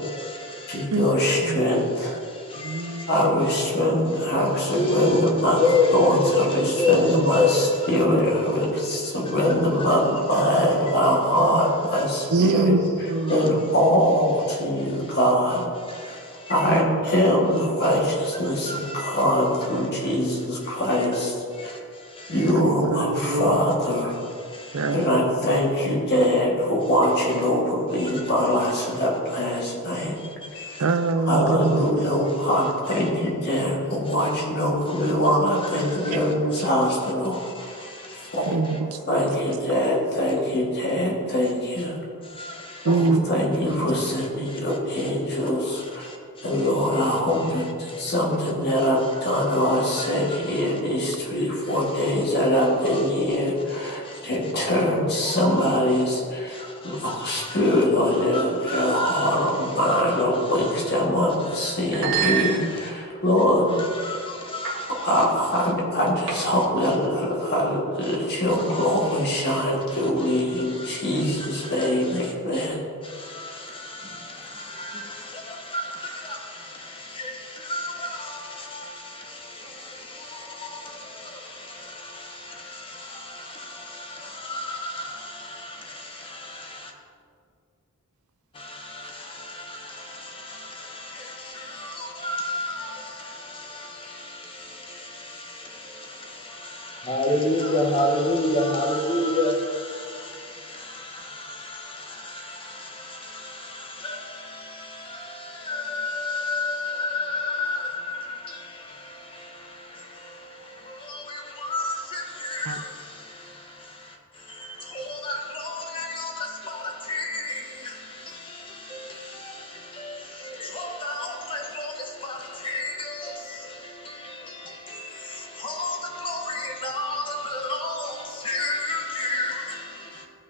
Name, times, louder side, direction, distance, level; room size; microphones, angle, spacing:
voice 1, 0.7-2.2 3.1-5.6 5.9-12.7 13.3-15.7 16.0-16.2 16.5-21.3 21.6-21.7 22.3-24.2 24.9-30.2 30.5-30.6 31.2-37.9 38.1-38.8 39.1-42.0 42.8-46.1 46.4-63.7 64.9-72.8 74.0-74.1, equal, 50° left, 1.7 m, -23 dB
voice 2, 2.6-3.1 12.3-13.6 16.7-17.4 22.3-23.6 24.7-25.1 30.8-31.8 38.5-39.0 42.8-43.2 112.7-112.8, right 3 dB, 85° right, 0.5 m, -24 dB
voice 3, 4.7-5.3 5.6-7.6 18.7-19.0 42.4-42.5 50.0-50.1 57.1-57.2 58.3-59.3 63.8-64.2 64.5-64.7 65.1-65.2 68.7-68.8 75.7-75.8 76.3-76.4 77.2-77.3 77.7-78.7 84.5-85.0 92.0-92.9 97.1-99.5 104.0-104.2 105.7-108.3 111.6-112.8 114.9-116.3 116.7-116.8 117.1-117.6 120.6-121.9 122.3-122.4 122.6-123.3 125.6-126.0 126.2-128.2 128.4-129.7, left 2 dB, 25° left, 0.9 m, -26 dB
sound 1, 61.0-61.2 61.9-63.1 63.7-64.0 64.7-64.8 65.1-65.3 66.3-66.7, right 7 dB, 65° right, 1.4 m, -28 dB
14.5 x 5.4 x 2.7 m
head